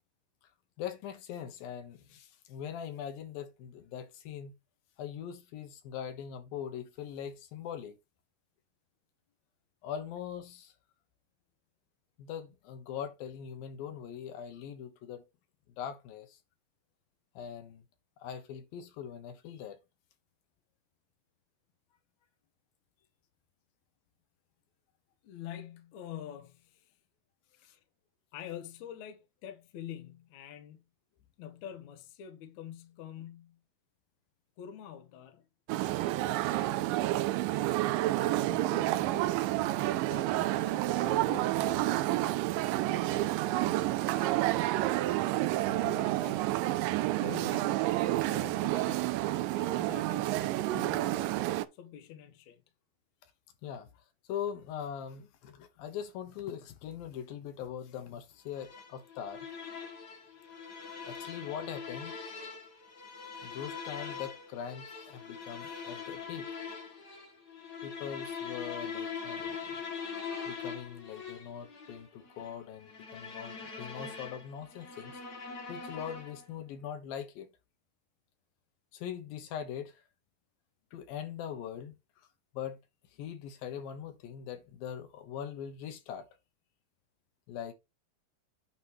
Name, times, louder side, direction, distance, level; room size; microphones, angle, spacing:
voice 1, 0.8-4.5 5.0-8.0 9.8-10.7 12.2-15.2 15.8-16.4 17.4-17.8 18.2-19.8 27.6-27.7 44.8-45.1 53.6-53.9 54.3-59.5 61.1-62.2 63.4-66.5 67.8-69.4 70.5-75.1 75.7-77.5 78.9-80.0 80.9-82.0 82.5-82.8 83.2-86.3 87.5-87.7, left 8 dB, 80° left, 2.9 m, -41 dB
voice 2, 25.2-26.9 27.6-27.8 28.3-30.8 31.4-33.6 34.6-35.5 35.9-37.0 37.5-42.1 42.7-43.9 44.1-44.4 45.7-46.7 47.2-51.3 51.7-52.6, left 10 dB, 65° left, 2.2 m, -47 dB
sound 1, 35.7-51.7, right 16 dB, 80° right, 2.1 m, -29 dB
sound 2, 58.5-76.5, left 5 dB, 35° left, 1.7 m, -42 dB
9.1 x 3.1 x 5.6 m
omnidirectional pair, 4.1 m